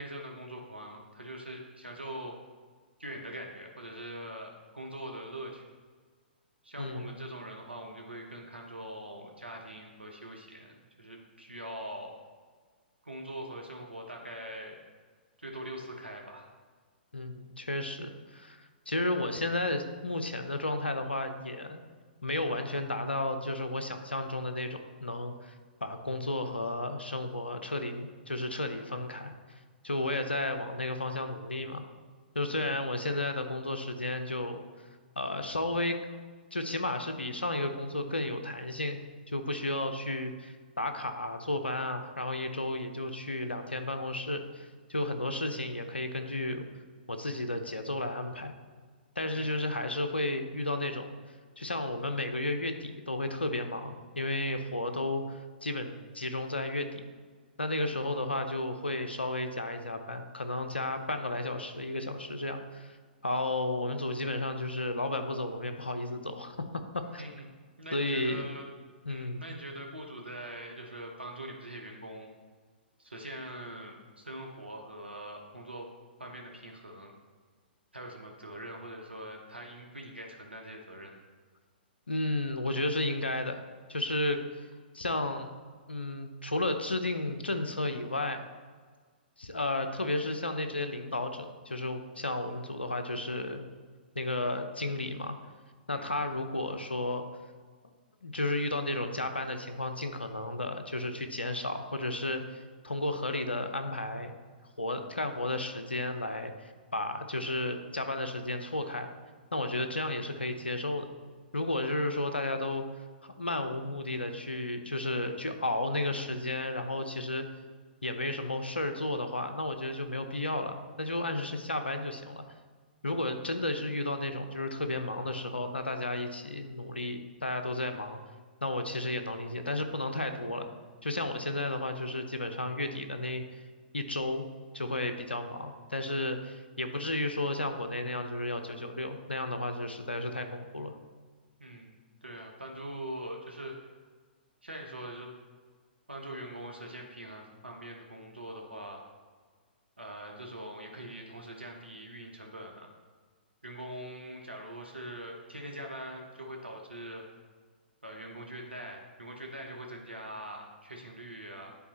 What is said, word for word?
黑色的工作狂，他就是享受丢脸的感觉，或者是工作的乐趣。像我们这种人的话，我们就会更看重家庭和休闲，就是需要工作和生活大概最多六四开吧。嗯，确实。其实我现在目前的状态的话，也没有完全达到就是我想象中的那种能把工作和生活彻底就是彻底分开。就我也在往那个方向努力嘛。就虽然我现在的工作时间就呃稍微就起码是比上一个工作更有弹性，就不需要去打卡啊、坐班啊，然后一周也就去两天办公室，就很多事情也可以根据我自己的节奏来安排。但是就是还是会遇到那种，就像我们每个月月底都会特别忙，因为活都基本集中在月底。那那个时候的话，就会稍微加一加班，可能加半个来小时、一个小时这样。然后我们组基本上就是老板不走，我们也不好意思走。所以，嗯，那你觉得雇主在就是帮助你们这些员工实现生活和工作方面的平衡，他有什么责任，或者说他应不应该承担这些责任？嗯，我觉得是应该的，就是像嗯，除了制定政策以外，呃，特别是像那些领导者，就是像我们组的话，就是那个经理嘛，那他如果说就是遇到那种加班的情况，尽可能的就是去减少，或者是通过合理的安排活干活的时间来把就是加班的时间错开，那我觉得这样也是可以接受的。如果就是说大家都漫无目的的去就是去熬那个时间，然后其实也没什么事儿做的话，那我觉得就没有必要了，那就按时下班就行了。如果真的是遇到那种就是特别忙的时候，那大家一起努力，大家都在忙，那我其实也能理解，但是不能太多了。就像我现在的话，就是基本上月底的那一周就会比较忙，但是也不至于说像国内那样就是要九九六，那样的话就实在是太恐怖了。嗯，对啊，帮助就是像你说的，就是帮助员工实现平衡方面的工作的话，呃，这种也可以同时降低运营成本啊。员工假如是天天加班，就会导致呃员工倦怠，员工倦怠就会增加缺勤率啊，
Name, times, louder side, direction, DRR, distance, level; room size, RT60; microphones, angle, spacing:
voice 1, 0.0-2.3 3.0-5.6 6.6-12.2 13.0-14.8 15.4-16.5 32.6-32.8 49.3-49.5 67.2-67.4 67.8-68.7 69.1-72.3 73.0-75.9 76.2-77.1 77.9-81.2 95.9-96.1 141.6-143.9 144.6-145.3 146.1-149.0 150.0-152.9 153.6-157.2 158.0-161.8, right 1 dB, 85° right, 1 dB, 1.0 m, -43 dB
voice 2, 6.8-7.3 17.1-21.8 22.2-25.5 25.8-29.3 29.8-31.8 32.3-34.6 35.2-36.0 36.5-39.0 39.3-46.7 47.1-48.5 49.2-51.1 51.6-57.0 57.6-63.0 63.2-66.6 67.1-67.2 67.9-68.5 69.0-69.5 82.1-83.6 83.9-84.4 84.9-85.5 85.9-88.4 89.4-93.6 94.1-95.3 95.9-97.2 98.2-104.4 104.8-106.5 106.9-109.1 109.5-111.1 111.5-112.8 113.2-117.5 118.0-122.4 123.0-128.2 128.6-130.7 131.0-133.6 133.9-134.5 134.7-141.0, left 2 dB, 80° left, 7 dB, 0.7 m, -33 dB
10.5 x 4.1 x 3.0 m, 1.5 s
figure-of-eight pair, 115°, 6 cm